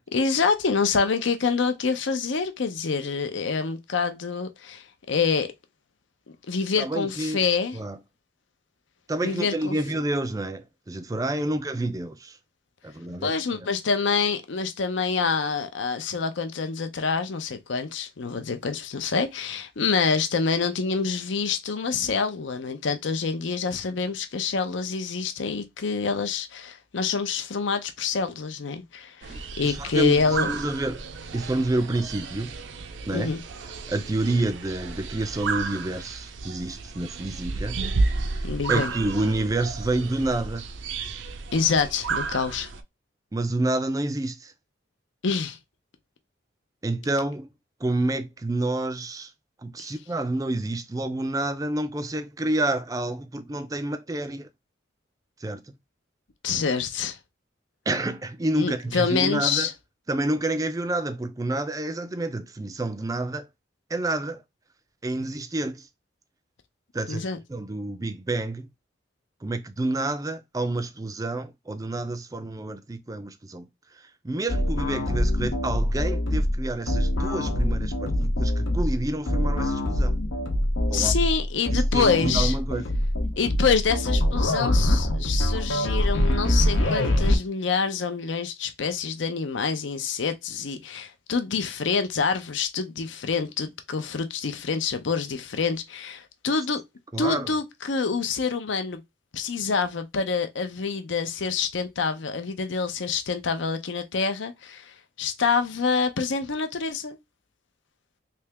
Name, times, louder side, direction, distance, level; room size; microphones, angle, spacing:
voice 1, 0.1-5.5 6.5-7.8 9.2-9.8 13.2-30.5 33.1-33.4 38.4-38.9 41.5-42.7 45.2-45.6 49.8-49.9 56.4-57.2 58.6-59.7 67.1-67.4 80.9-82.6 83.4-96.8 97.2-99.0 99.3-107.2, left 5 dB, 75° left, 0.6 m, -26 dB
voice 2, 6.8-7.4 7.7-8.0 9.1-12.4 12.8-13.7 29.3-31.0 31.3-32.5 33.1-33.3 33.9-37.8 38.3-40.7 43.3-44.5 46.8-47.5 47.8-49.3 49.6-54.5 55.4-55.6 57.9-59.7 60.1-63.5 63.9-64.4 65.0-65.9 66.9-68.7 69.4-73.7 74.0-80.1 80.9-81.1 81.7-82.9 97.1-97.5, right 2 dB, 20° right, 0.4 m, -29 dB
sound 1, 29.2-42.8, right 4 dB, 75° right, 0.5 m, -32 dB
sound 2, 74.5-87.4, left 1 dB, 90° left, 1.0 m, -24 dB
3.4 x 2.8 x 3.3 m
head